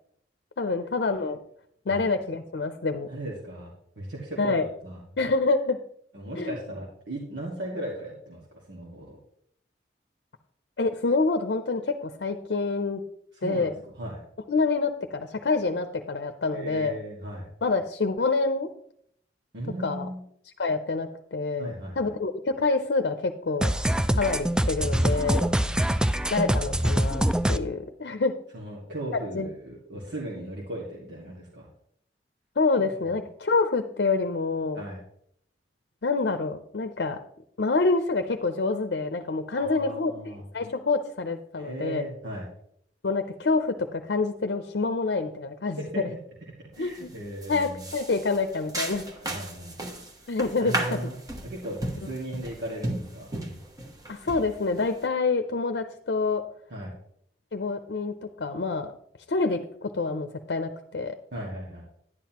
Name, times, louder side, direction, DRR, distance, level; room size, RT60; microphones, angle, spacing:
voice 1, 0.6-1.4 1.9-3.1 4.4-4.7 5.2-5.8 6.4-6.6 10.8-13.0 13.4-13.8 14.5-17.0 17.6-18.7 19.8-20.1 20.6-23.7 24.1-25.5 26.3-28.3 29.3-29.5 32.6-34.8 36.0-37.2 37.6-42.0 43.0-46.1 46.8-47.1 47.5-49.1 50.3-51.0 54.1-56.4 57.5-58.9 59.3-61.2, left 3 dB, 70° left, 7 dB, 0.6 m, -27 dB
voice 2, 3.1-4.6 4.8-5.0 6.1-8.4 8.7-9.2 13.3-14.2 16.5-17.5 19.5-20.2 21.6-22.1 25.1-26.2 28.5-31.7 34.7-35.0 39.5-40.4 41.5-42.5 45.8-46.0 46.8-47.8 49.1-49.8 50.6-51.2 51.4-53.3 56.7-56.9 61.3-61.8, right 1 dB, 85° right, -4 dB, 1.9 m, -37 dB
sound 1, 23.6-27.6, right 1 dB, 5° right, 0.3 m, -24 dB
sound 2, 46.8-47.1 47.4-55.0, right 1 dB, 20° right, 1.1 m, -35 dB
11.0 x 9.3 x 2.9 m, 0.69 s
head